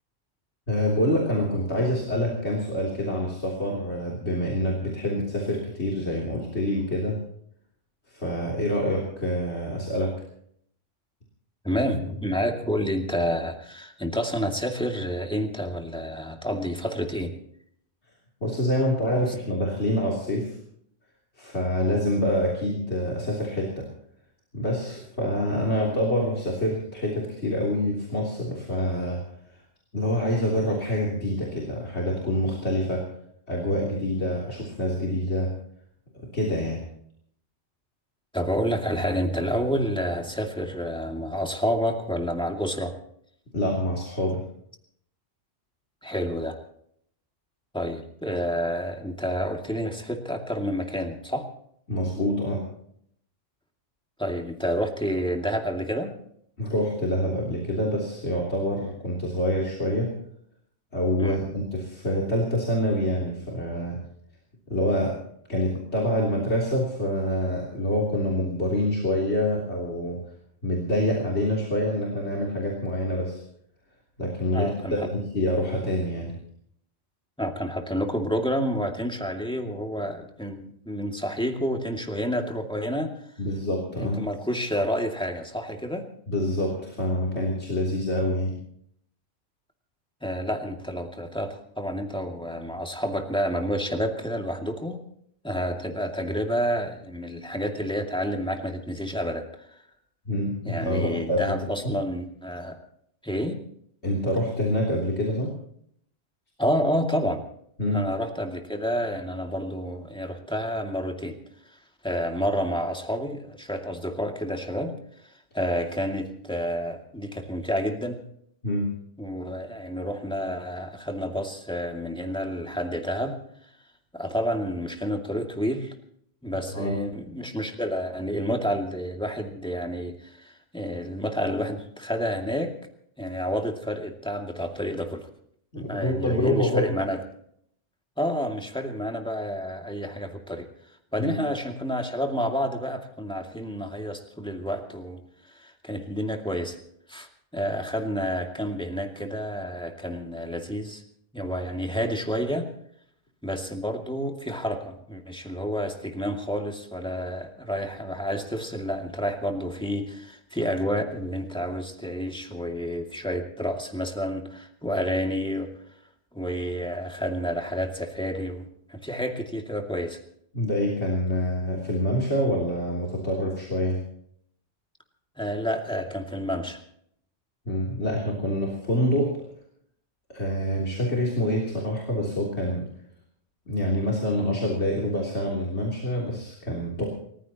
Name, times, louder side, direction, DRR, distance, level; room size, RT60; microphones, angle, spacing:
voice 1, 0.7-7.2 8.1-10.1 18.4-20.6 21.4-23.9 24.5-29.2 29.9-33.0 33.5-35.5 36.2-36.8 43.5-44.4 51.9-52.6 56.6-60.1 60.9-64.0 64.7-65.1 65.5-70.2 70.6-73.4 74.2-76.4 83.4-84.2 86.3-88.5 100.3-101.5 101.8-101.9 104.0-105.5 107.8-108.0 118.6-118.9 126.7-126.9 135.7-136.8 141.2-141.3 170.5-174.0 177.7-179.3 180.3-182.8 183.7-187.0, left 1 dB, 90° left, -3 dB, 3.7 m, -26 dB
voice 2, 11.6-17.3 38.3-42.9 46.0-46.6 47.7-51.5 54.2-56.1 61.2-61.4 74.5-75.1 77.4-83.1 84.0-86.1 90.2-95.0 95.4-99.7 100.7-102.8 103.2-103.6 106.6-107.4 107.9-111.3 111.7-114.9 115.2-118.2 119.2-123.4 124.1-125.9 126.4-132.7 133.2-135.3 135.8-137.2 138.2-145.2 145.5-146.8 147.1-147.3 147.5-151.0 151.3-152.7 153.4-165.7 166.3-170.2 175.4-176.8, equal, 5° left, 2 dB, 2.3 m, -29 dB
29.0 x 15.5 x 3.0 m, 0.67 s
omnidirectional pair, 1.1 m